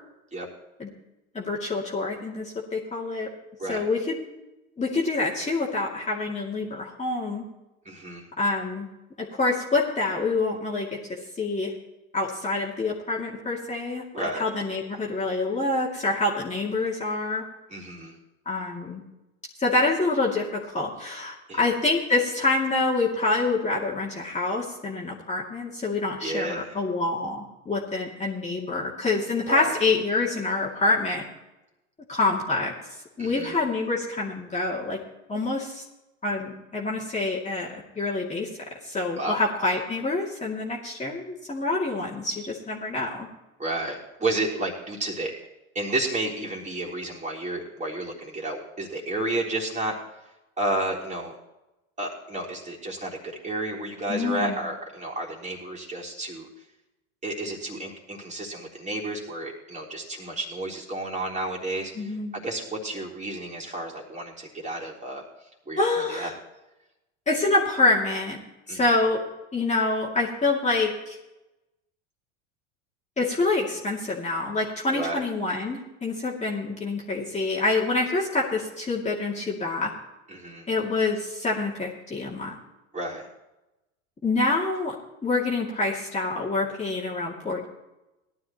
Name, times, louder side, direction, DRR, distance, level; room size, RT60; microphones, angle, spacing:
voice 1, 1.3-3.3 3.7-4.2 4.8-7.4 8.4-8.9 9.2-11.7 12.1-14.1 14.3-17.4 18.5-19.0 19.6-31.2 32.1-32.7 33.2-35.0 35.3-35.8 36.2-37.7 38.0-38.5 38.8-43.3 54.1-54.6 62.0-62.3 65.8-66.3 67.3-68.4 68.7-69.2 69.5-71.2 73.2-79.9 80.7-82.6 84.2-84.9 85.2-87.6, left 3 dB, 15° left, -4 dB, 2.6 m, -26 dB
voice 2, 7.9-8.3 14.1-14.4 17.7-18.2 21.5-21.6 26.2-26.8 29.5-29.9 33.2-33.5 39.2-39.4 43.6-45.3 45.7-50.0 50.6-51.3 52.0-53.2 53.4-56.5 57.2-65.2 65.7-66.3 68.7-68.9 74.9-75.2 80.3-80.7 82.9-83.3, right 2 dB, 15° right, -3 dB, 3.6 m, -31 dB
18.5 x 12.0 x 3.0 m, 0.97 s
hypercardioid pair, 80°, 40 cm